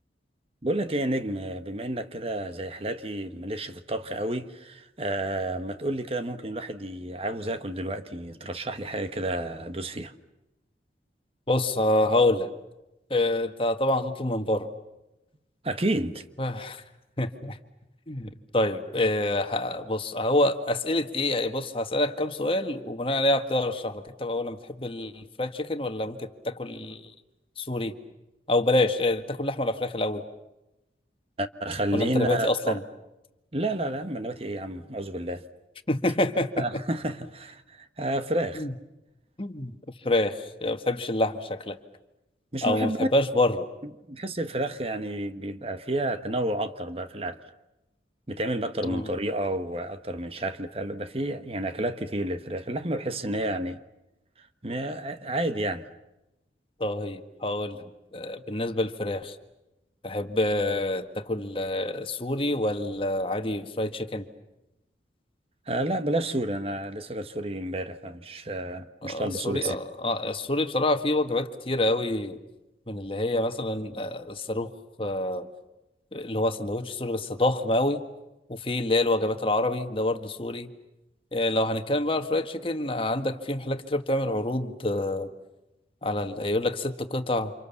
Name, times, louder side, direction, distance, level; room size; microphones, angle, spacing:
voice 1, 0.6-10.1 15.6-16.2 31.4-32.8 33.5-35.4 36.6-38.7 42.5-43.1 44.1-47.4 48.3-53.8 54.4-55.8 65.7-69.8, right 1 dB, 35° right, 1.3 m, -30 dB
voice 2, 11.5-12.5 13.1-14.7 16.4-16.8 17.2-17.6 18.1-27.1 27.6-27.9 28.5-30.2 31.9-32.8 35.9-36.6 38.6-38.7 39.4-39.7 40.0-41.8 42.6-43.7 48.8-49.1 56.8-57.9 58.1-59.3 60.0-64.2 69.0-72.4 72.9-74.7 75.0-75.5 76.1-78.0 78.5-80.7 81.3-85.3 86.0-87.5, left 1 dB, 30° left, 1.6 m, -27 dB
30.0 x 28.0 x 7.1 m
head